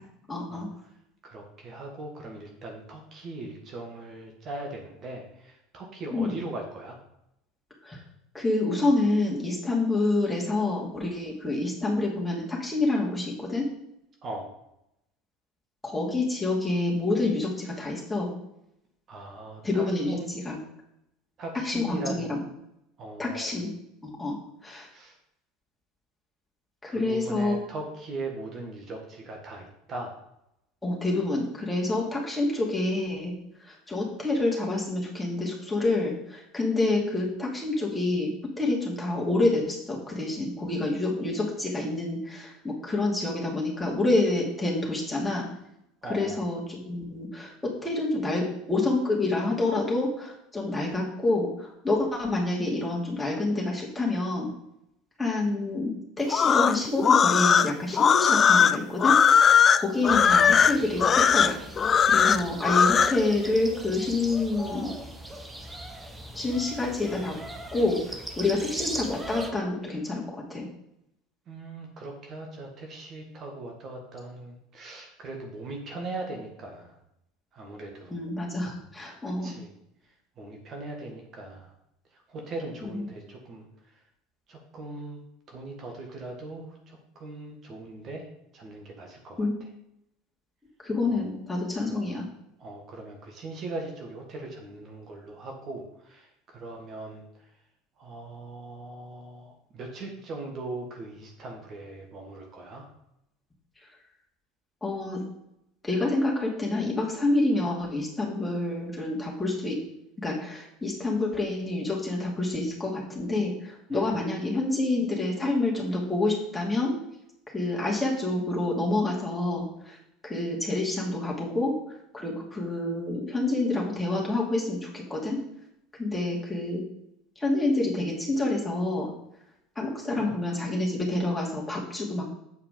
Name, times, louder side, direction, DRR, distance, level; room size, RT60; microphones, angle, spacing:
voice 1, 0.3-0.7 6.1-6.3 7.8-8.0 8.3-13.7 15.8-18.3 19.6-20.6 21.6-22.4 23.2-23.7 24.0-24.4 24.6-24.9 26.8-27.6 30.8-33.3 33.6-45.5 46.0-54.5 55.2-55.9 56.2-59.1 59.4-61.6 62.0-64.9 66.3-67.4 67.7-70.7 78.1-79.5 82.8-83.1 89.4-89.5 90.8-92.2 104.8-105.2 105.8-109.8 110.2-117.0 117.5-120.0 120.2-121.8 122.1-125.4 126.0-126.8 127.4-129.1 129.8-132.2, left 2 dB, 10° left, -3 dB, 2.6 m, -28 dB
voice 2, 1.2-7.0 14.2-14.5 19.1-20.3 21.4-22.3 23.0-23.5 24.9-25.1 26.9-30.1 46.0-46.4 71.5-76.9 77.5-78.2 79.4-79.7 80.4-81.7 82.1-84.0 84.5-85.2 85.5-88.3 88.5-89.5 91.0-91.3 91.8-92.2 92.6-97.2 98.0-102.8 113.9-114.1 130.1-130.6, right 2 dB, 40° right, 1 dB, 1.5 m, -40 dB
sound 1, 56.3-63.2, left 7 dB, 30° left, 0.3 m, -19 dB
sound 2, 60.0-69.5, right 1 dB, 10° right, 1.1 m, -38 dB
8.3 x 4.8 x 5.2 m, 0.81 s
figure-of-eight pair, 70°, 0 cm